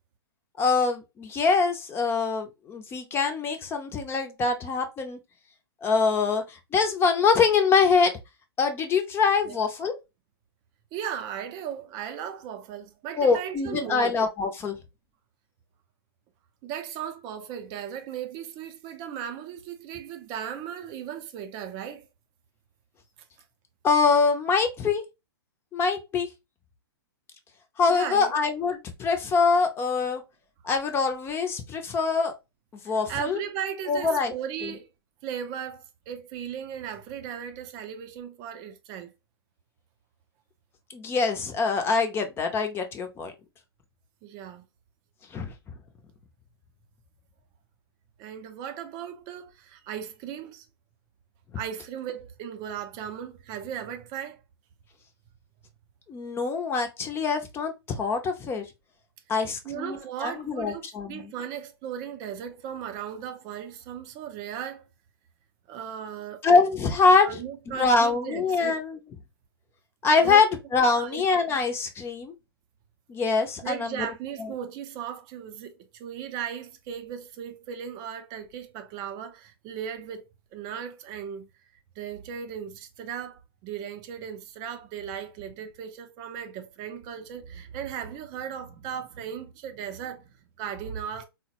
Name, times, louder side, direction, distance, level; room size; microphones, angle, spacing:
voice 1, 0.6-5.2 5.8-8.1 8.6-10.0 13.2-14.8 23.8-25.0 25.7-26.3 27.8-30.2 30.6-32.3 32.8-33.4 33.9-34.3 34.6-34.7 40.9-43.3 45.3-45.5 56.1-58.6 59.3-61.3 66.4-67.4 67.7-69.0 70.0-72.3 73.1-74.1 74.4-74.5, left 4 dB, 20° left, 0.6 m, -24 dB
voice 2, 10.9-14.1 16.6-22.1 27.9-28.3 33.1-34.9 35.2-39.1 44.2-44.7 48.2-50.7 51.5-54.4 59.6-64.8 65.7-66.4 67.2-68.8 70.2-70.4 70.9-71.3 73.6-81.5 82.0-91.2, right 9 dB, 35° right, 0.5 m, -37 dB
3.6 x 2.1 x 2.8 m
hypercardioid pair, 125°, 13 cm